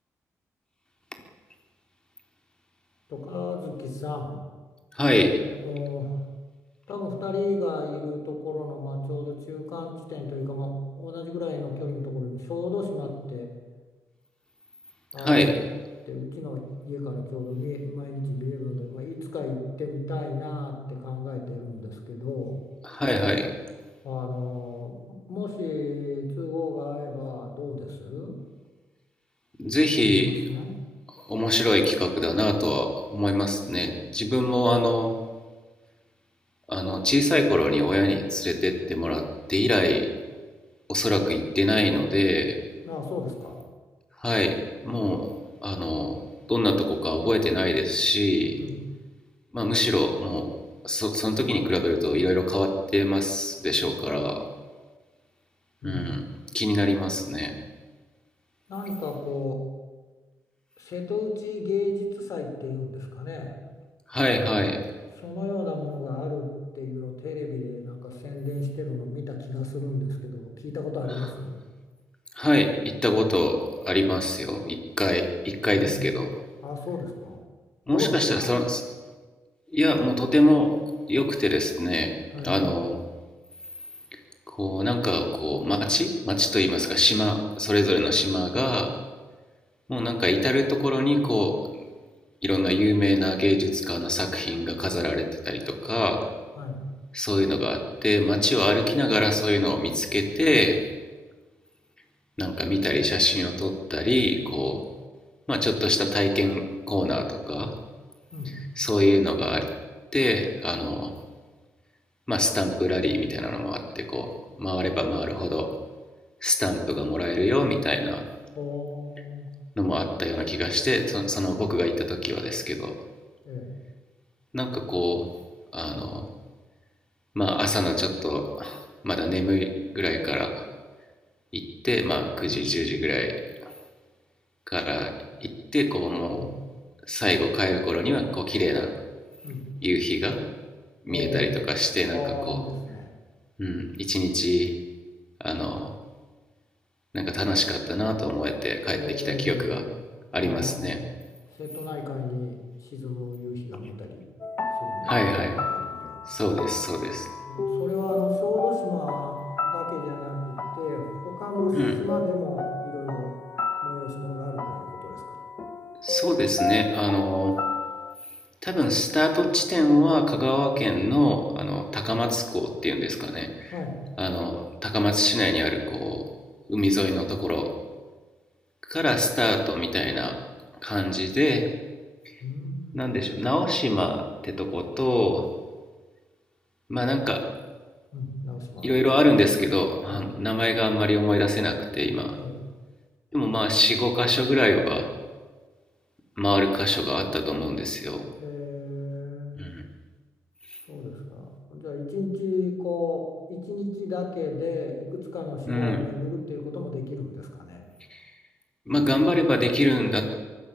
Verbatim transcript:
とか、和樹さん、はい。あの、多分ふたりがいるところの、まあ、ちょうど中間地点というか、まあ、同じぐらいの距離のところに小豆島ってあるっはい。て、うちの家からちょうど見え、毎日見えるので、まあ、いつか行ってみたいなって考えてるんですけど、はいはい。あの、もし都合が合えばどうです？ぜ行けますひ、か？面白い企画だなとは思いますね。自分もあの、あの、小さい頃に親に連れてってもらって以来、おそらく行ってないので、ああ、そうですか。はい。もう、あの、どんなとこか覚えてないですし、うん。まあむしろもう、そ、その時に比べるといろいろ変わってますでしょうから、うん、気になりますね。何かこう、瀬戸内芸術祭っていうんですかね。はいはい。そのようなものがあるっていうのをテレビでなんか宣伝してるのを見た気がするんですけど、聞いたことあります？はい、行ったことありますよ。一回、一回ですけど。あ、そうですか。もしどうでした？かしたらそ、いや、もうとても良くてですね、あはいはい。の、こう、なんかこう、町町といいますか、島、それぞれの島が、もうなんか至る所にこう、いろんな有名な芸術家の作品が飾られてたりとか、はい。そういうのがあって、街を歩きながらそういうのを見つけて、なんか見たり写真を撮ったり、こう、まあちょっとした体験コーナーとか、うん。そういうのがあって、あの、まあスタンプラリーみたいなのもあって、こう、回れば回るほどスタンプがもらえるよみたいなおー。のもあったような気がして、そその僕が行った時はですけど、ええ。なんかこう、あの、まあ朝のちょっとまだ眠いぐらいから行って、まあくじ、じゅうじぐらいから行って、こうもう最後帰る頃にはこう綺麗なうん。夕日が見えたりとおかして、なんかー。ああ、いいですこね。う、うん、一日、あの、なんか楽しかったなと思えて帰ってきた記憶がえありまえ。すね。瀬戸内海に沈む夕日が見えたりするんですか？はいはい。そうです、そうです。それはあの小豆島だけじゃなくて、他のうん。島でもいろいろ催し物があるということですか？そうですね。あの、多分スタート地点は香川県の、あの高松港っていうんですかね。はい。あの高松市内にあるこう海沿いのところからスタートみたいな感じで、うん。なんでしょう、直島ってとこと、まあなんかうん。直島。いろいろあるんですけど、あ名前があんまり思い出せなくて今。はい。でもまあよん、ご箇所ぐらいは回る箇所があったと思うんですよ。えー、うん。そうですか。じゃあ一日こう、一日だけでいくつかの島をうん。巡るっていうこともできるんですかね？まあ頑張ればできるんだ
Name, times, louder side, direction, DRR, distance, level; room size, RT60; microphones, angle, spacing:
voice 1, 3.1-4.5 5.4-6.2 6.9-13.5 15.1-15.6 16.1-22.6 24.0-28.4 29.8-30.8 42.8-43.6 48.6-48.9 55.8-56.2 58.7-59.6 60.8-63.6 65.1-71.7 75.7-76.2 76.6-77.4 77.9-78.6 82.3-82.6 96.6-96.9 108.3-108.6 118.5-119.5 123.4-123.7 132.4-132.7 136.3-136.6 139.4-139.7 141.1-141.6 142.1-143.1 148.9-150.0 150.3-151.1 151.5-154.3 154.8-156.2 157.5-163.3 163.8-165.4 173.7-174.0 182.4-183.0 188.1-189.1 190.1-190.4 192.3-192.6 198.4-199.6 200.9-207.9, left 3 dB, 70° left, 6 dB, 4.7 m, -33 dB
voice 2, 4.9-5.4 15.2-15.5 22.8-23.5 29.6-30.3 31.2-35.1 36.7-40.1 40.9-42.6 44.2-44.6 44.8-45.3 45.6-46.2 46.5-48.6 49.5-50.5 50.8-54.4 55.8-56.2 56.5-57.5 64.1-64.8 72.4-76.3 77.9-78.8 79.7-82.1 82.4-83.0 84.1-84.2 84.5-88.9 89.9-91.9 92.4-96.2 97.1-100.8 102.4-104.8 105.5-107.7 108.8-109.7 110.1-111.1 112.3-114.3 114.6-115.7 116.4-118.2 119.8-122.9 124.5-125.3 125.7-126.2 127.3-130.7 131.5-133.4 133.6-133.7 134.7-135.1 135.4-136.4 137.1-138.9 139.8-140.4 141.0-142.6 143.6-144.7 145.4-145.9 147.1-149.8 150.3-151.0 155.0-155.6 156.3-157.3 161.7-161.9 166.0-167.5 168.6-173.7 174.2-176.2 176.7-177.7 178.9-180.4 180.8-181.6 182.3-182.4 182.9-185.5 186.9-187.4 188.8-192.4 193.3-195.1 196.4-198.2 199.6-199.8 200.7-200.8 205.7-206.0 208.1-208.2 208.9-210.3, left 1 dB, 15° left, 3 dB, 4.1 m, -24 dB
sound 1, 154.4-168.1, left 4 dB, 45° left, 1.8 m, -31 dB
23.0 x 16.5 x 8.9 m, 1.4 s
cardioid pair, 95°, 6 cm